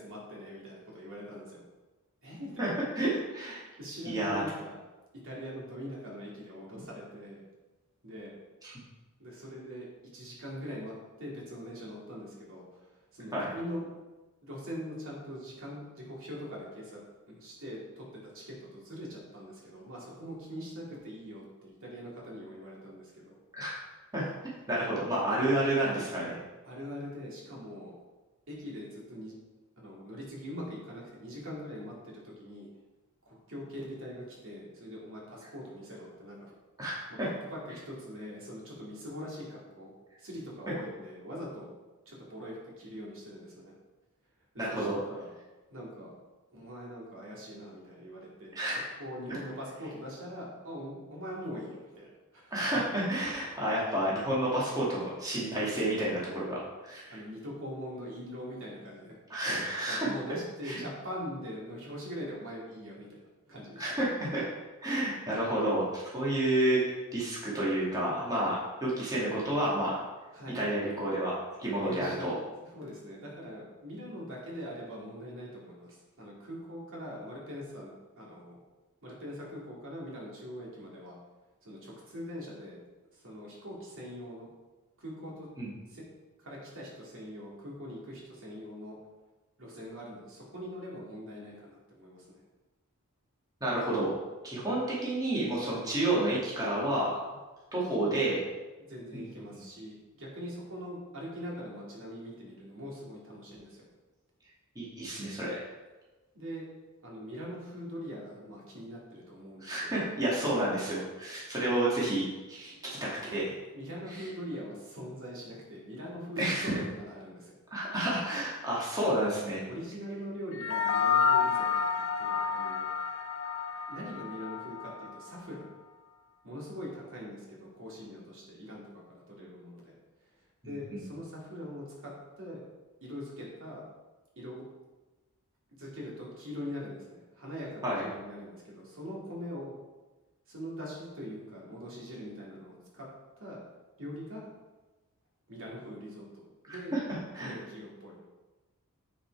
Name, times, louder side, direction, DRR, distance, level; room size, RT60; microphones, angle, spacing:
voice 1, 0.0-1.6 2.2-2.7 3.8-4.8 5.2-7.4 8.0-8.3 9.2-9.9 10.1-10.9 11.2-13.9 14.4-17.0 17.3-23.4 24.8-25.1 25.8-26.2 26.6-27.9 28.5-29.3 29.8-32.7 33.2-36.5 37.1-39.9 40.2-41.7 42.1-43.7 44.5-45.3 45.7-46.1 46.5-52.1 52.3-52.8 55.6-55.8 57.1-59.6 59.9-63.9 70.3-70.7 71.8-72.3 72.6-78.6 79.0-81.2 81.6-82.8 83.1-84.5 85.0-85.5 85.9-86.0 86.4-89.0 89.6-92.4 97.8-98.4 98.8-103.9 106.3-106.6 107.0-110.1 113.7-117.5 119.6-121.8 122.2-122.9 123.9-125.7 126.4-129.9 130.2-132.6 133.0-133.8 134.4-134.6 135.7-139.7 140.5-143.1 143.4-143.6 144.0-144.5 145.5-146.9 147.4-148.2, equal, 60° right, -4 dB, 2.7 m, -42 dB
voice 2, 2.6-3.6 4.1-4.4 8.6-8.7 13.3-13.5 23.6-23.7 24.1-24.2 24.7-26.3 36.8-37.3 44.6-44.9 48.5-48.8 52.5-56.6 56.8-57.2 59.3-60.1 60.6-60.8 63.8-64.4 64.8-66.8 67.1-69.9 70.5-71.3 71.6-72.4 85.6-85.7 93.6-94.1 94.4-97.2 97.7-98.4 99.1-99.6 104.8-105.6 109.6-113.5 116.4-116.8 117.7-119.6 130.9-131.0 137.8-138.0 146.9-147.0 147.3-147.5, right 1 dB, 15° right, -6 dB, 2.1 m, -30 dB
sound 1, 120.5-125.2, left 6 dB, 60° left, 1.0 m, -29 dB
8.2 x 6.5 x 4.7 m, 1.2 s
head